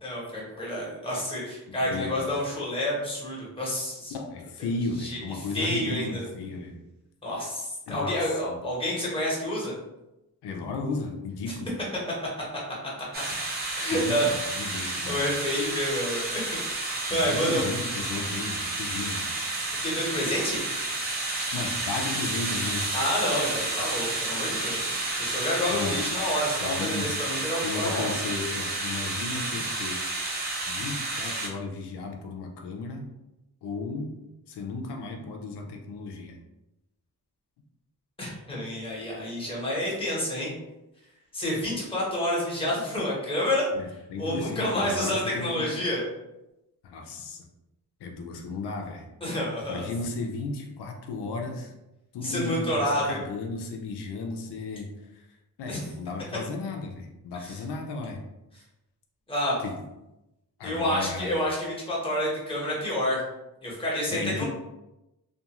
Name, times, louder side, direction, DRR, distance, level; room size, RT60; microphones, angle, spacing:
voice 1, 0.0-4.1 5.0-5.2 5.5-6.2 7.2-9.7 13.1-13.2 13.8-14.3 14.7-16.4 16.8-17.6 19.8-20.6 22.9-28.1 38.2-40.5 41.3-43.7 44.2-46.0 49.2-49.9 52.2-53.2 55.7-55.8 57.3-57.6 59.3-59.6 60.6-63.2 63.6-64.5, equal, 15° left, -5 dB, 0.9 m, -29 dB
voice 2, 1.7-2.3 4.1-6.8 7.9-8.6 10.4-11.7 13.9-15.2 17.1-19.3 21.5-23.0 25.7-26.1 26.6-27.2 27.6-30.0 30.6-33.1 33.6-34.1 34.5-36.4 39.9-40.0 41.8-41.9 43.7-45.7 46.8-47.5 48.0-49.1 49.7-51.7 52.1-58.2 59.6-59.7 60.6-61.4 64.1-64.5, left 3 dB, 85° left, 2 dB, 0.5 m, -35 dB
sound 1, 13.1-31.5, right 2 dB, 25° right, 0.6 m, -31 dB
2.4 x 2.3 x 2.9 m, 0.94 s
wide cardioid pair, 125°, 39 cm